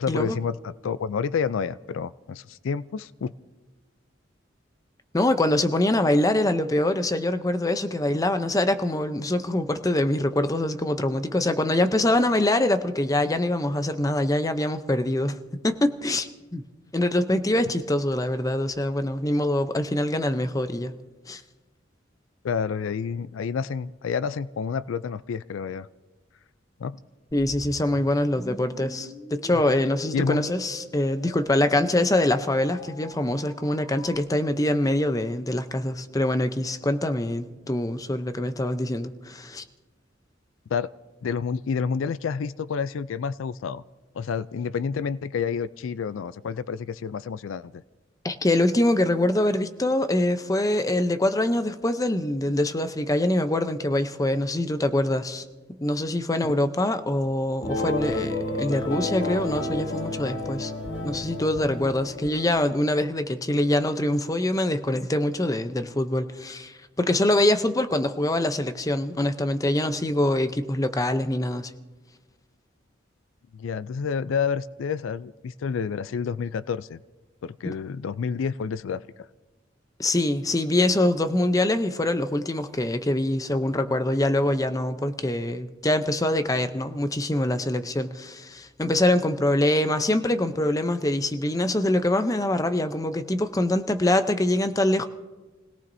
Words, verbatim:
O sea, Y por encima loco, a todo. Bueno, ahorita ya no ya, pero en sus tiempos, uf, no, y cuando se ponían a bailar era lo peor, o sea, yo recuerdo eso, que bailaban, o sea, era como, son como parte de mis recuerdos así como traumáticos, o sea, cuando ya empezaban a bailar era porque ya, ya no íbamos a hacer nada, ya, ya habíamos perdido. En retrospectiva es chistoso, la verdad, o sea, bueno, ni modo, al final gana el mejor y ya. claro, y ahí, ahí nacen, allá nacen con una pelota en los pies, creo ya, ¿no? Sí, sí, sí, son muy buenos los deportes. De hecho, eh, no sé si Y tú el, bu- conoces, eh, disculpa, la cancha esa de las favelas, que es bien famosa, es como una cancha que está ahí metida en medio de, de las casas. Pero bueno, X, cuéntame tú sobre lo que me estabas diciendo. dar de los, mun- y de los mundiales que has visto, ¿cuál ha sido el que más te ha gustado? O sea, independientemente que haya ido Chile o no, o sea, ¿cuál te parece que ha sido el más emocionante? Es que el último que recuerdo haber visto eh, fue el de cuatro años después del, del de Sudáfrica. Ya ni me acuerdo en qué país fue. No sé si tú te acuerdas. No sé si fue en Europa o, o fue el de, el de Rusia, creo. No, eso ya fue mucho después. No sé si tú te recuerdas. Que yo ya, una vez de que Chile ya no triunfó, yo me desconecté mucho de- del fútbol. Porque solo veía fútbol cuando jugaba en la selección, honestamente. Ya no sigo equipos locales ni nada así. Ya, entonces debe, debe haber, debes haber visto el de Brasil dos mil catorce, porque el dos mil diez fue el de Sudáfrica. Sí, sí, vi esos dos mundiales y fueron los últimos que, que vi, según recuerdo. Ya luego ya no, porque ya empezó a decaer, ¿no? Muchísimo la selección. Empezaron con problemas, siempre con problemas de disciplina. Eso es de lo que más me daba rabia, como que tipos con tanta plata que llegan tan lejos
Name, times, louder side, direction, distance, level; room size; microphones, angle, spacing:
voice 1, 0.0-3.3 22.4-25.9 26.8-27.0 30.1-30.5 40.7-40.9 41.2-43.8 44.1-47.8 73.5-77.0 77.4-79.0, left 6 dB, 85° left, 0.4 m, -29 dB
voice 2, 5.1-15.4 15.6-16.6 16.9-20.9 21.3-21.4 27.3-39.6 48.2-55.4 55.8-60.7 61.0-71.7 77.6-77.7 80.0-95.1, left 1 dB, 20° left, 0.6 m, -24 dB
sound 1, 27.3-34.1, left 1 dB, 40° left, 2.2 m, -44 dB
sound 2, 57.6-62.7, left 2 dB, 70° left, 1.7 m, -30 dB
28.5 x 17.5 x 2.7 m
head